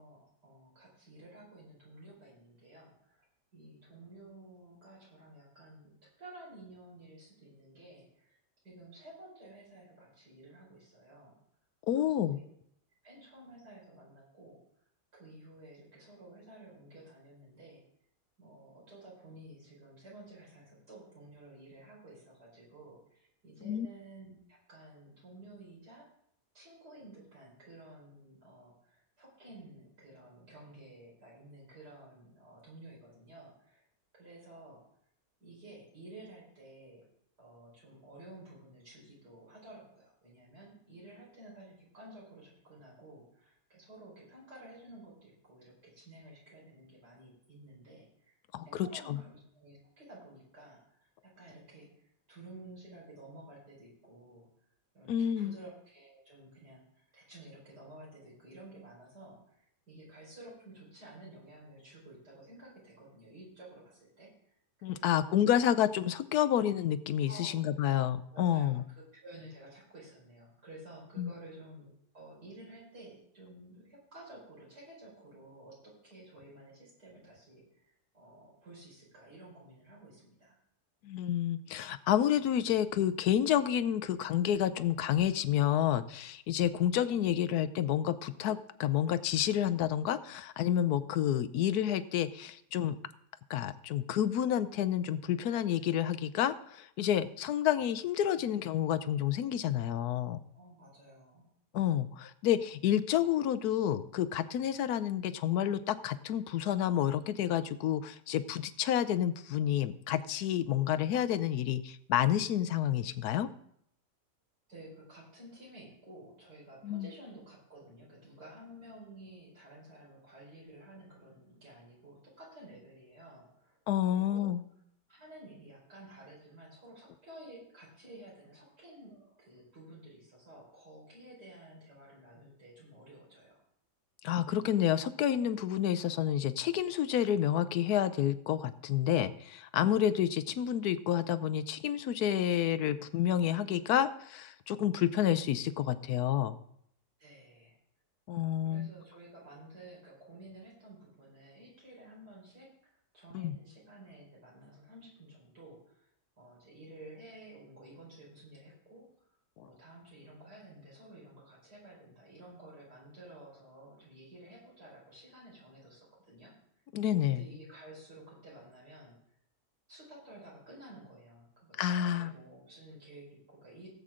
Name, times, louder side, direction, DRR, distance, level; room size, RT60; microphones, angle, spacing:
voice 1, 0.0-3.2 3.5-8.4 8.6-11.4 12.0-12.4 13.0-14.6 15.1-17.8 18.4-26.1 26.5-33.8 34.1-34.8 35.4-37.1 37.4-48.3 48.7-54.5 54.9-64.3 64.9-65.3 67.3-67.7 68.3-71.9 72.1-80.6 100.5-101.5 114.7-124.5 125.1-133.6 147.2-147.8 148.6-156.1 156.4-159.1 159.6-166.5 167.3-169.1 169.9-173.9, right 1 dB, 75° right, -4 dB, 5.8 m, -53 dB
voice 2, 11.9-12.4 23.6-23.9 48.5-49.2 55.1-55.5 64.8-68.8 71.2-71.3 81.0-93.0 93.5-100.4 101.7-113.5 116.8-117.1 123.9-124.6 134.2-146.6 148.3-148.9 153.3-153.5 166.9-167.5 171.8-172.3, left 10 dB, 70° left, 13 dB, 1.1 m, -29 dB
17.5 x 8.0 x 3.8 m, 0.71 s
omnidirectional pair, 1.8 m